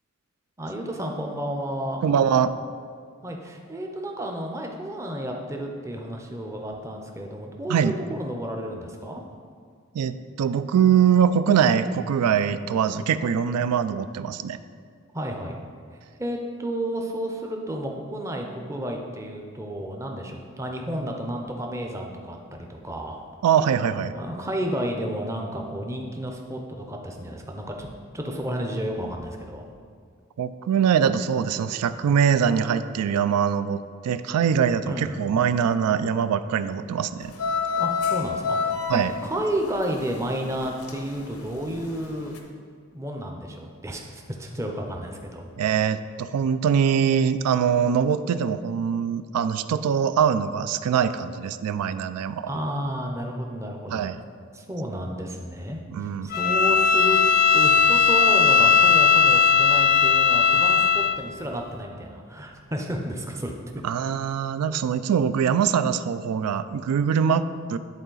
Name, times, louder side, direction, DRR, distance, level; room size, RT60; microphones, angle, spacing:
voice 1, 0.6-2.0 3.2-9.2 15.1-15.6 15.9-23.2 24.1-27.9 28.1-29.7 34.9-35.1 37.8-42.4 42.9-45.5 52.5-54.1 54.5-57.2 57.5-63.5, equal, 15° right, 2 dB, 0.5 m, -32 dB
voice 2, 2.0-2.5 7.7-7.9 9.9-14.6 23.4-24.1 30.4-37.3 38.9-39.1 45.6-52.5 53.9-54.2 55.9-56.3 63.8-67.8, right 7 dB, 90° right, 13 dB, 0.3 m, -23 dB
sound 1, 37.3-41.2 41.5-42.0 42.3-42.4, left 5 dB, 80° left, 0.7 m, -27 dB
Bowed string instrument, 56.3-61.2, left 6 dB, 40° left, 0.4 m, -18 dB
10.5 x 4.0 x 3.9 m, 2.1 s
head